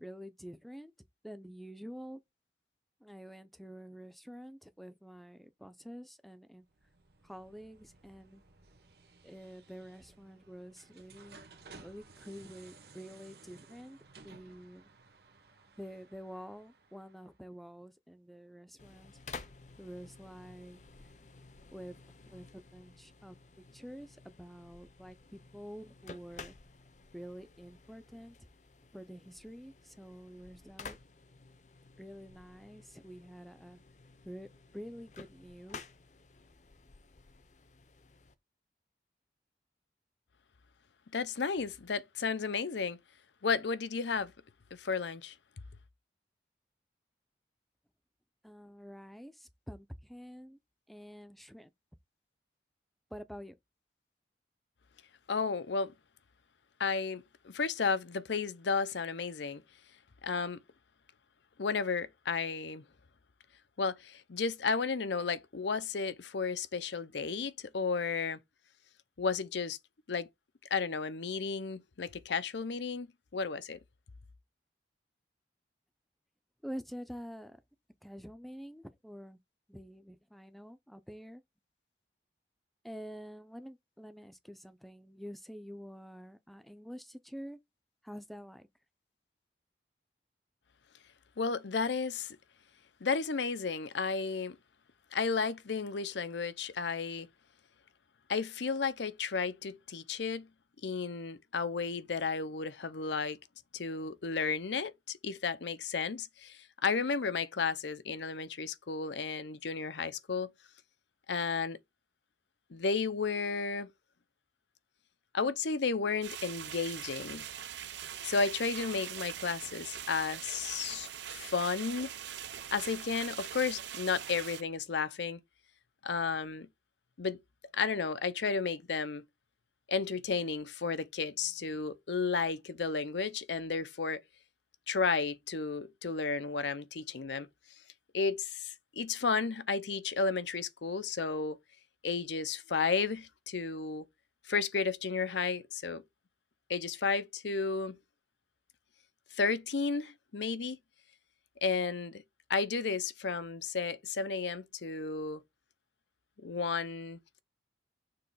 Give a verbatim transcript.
really different than the usual. I went to a restaurant with my bosses and, and colleagues, and uh, the restaurant was really, really cool, really, really different. The, the the wall, one of the walls in the restaurant, was like with with a bunch of pictures about like people who were really important for the history. So it was like really nice. We had a re- really good meal. That's nice. That sounds amazing. What what did you have for lunch? Uh, rice, pumpkin, and shrimp. What about you? Oh, well, I first off, the place does sound amazing. Um whenever I well, just I wanted to know, like, was it for a special date, or was it just like, I don't know, a meeting, like a casual meeting? What was it? It was just a, a casual meeting for the the final out there. And let me let me ask you something. You say you are an English teacher. How's that like? Well, that is that is amazing. I I like the English language. I I feel like I try to teach it in a way that I would have liked to learn it, if that makes sense. I remember my classes in elementary school and junior high school, and they were, I would say they weren't engaging. So I try to make my classes as fun as I can. Of course, not everything is laughing, um, but I don't know. I try to make them entertaining for the kids to like the language and therefore try to to learn what I'm teaching them. It's it's fun. I teach elementary school, so ages five to first grade of junior high. So ages five to thirteen, maybe. And I do this from say seven a m to one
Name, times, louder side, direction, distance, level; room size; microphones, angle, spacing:
voice 1, 0.0-0.9 1.2-2.2 3.0-6.7 7.2-8.4 9.2-11.4 11.8-14.0 14.2-14.9 15.8-19.2 19.8-20.8 21.7-22.0 22.3-23.4 23.7-26.6 27.1-28.4 28.9-31.0 32.0-33.8 34.2-35.8 48.4-50.6 50.9-51.7 53.1-53.5 76.6-77.6 78.0-79.4 79.7-81.4 82.8-87.6 88.0-88.7, equal, ahead, 0.5 m, -48 dB
sound 1, 6.7-17.4, right 3 dB, 60° right, 1.2 m, -58 dB
sound 2, 18.8-38.3, left 4 dB, 40° left, 0.6 m, -53 dB
voice 2, 41.1-43.0 43.4-44.3 44.7-45.3 55.3-55.9 56.8-59.6 60.2-60.6 61.6-62.8 63.8-68.4 69.2-69.8 70.1-70.3 70.7-73.1 73.3-73.8 91.4-92.4 93.0-94.6 95.1-97.3 98.3-100.5 100.8-103.4 103.7-110.5 111.3-111.8 112.7-113.9 115.3-117.5 118.2-122.1 122.7-125.4 126.0-126.7 127.2-127.4 127.7-129.2 129.9-134.2 134.9-137.5 138.1-141.6 142.0-144.0 144.5-146.0 146.7-148.0 149.3-150.8 151.6-152.2 152.5-155.4 156.4-157.4, left 5 dB, 85° left, 0.6 m, -33 dB
sound 3, 116.2-124.6, right 10 dB, 80° right, 0.7 m, -42 dB
6.7 x 3.0 x 5.4 m
head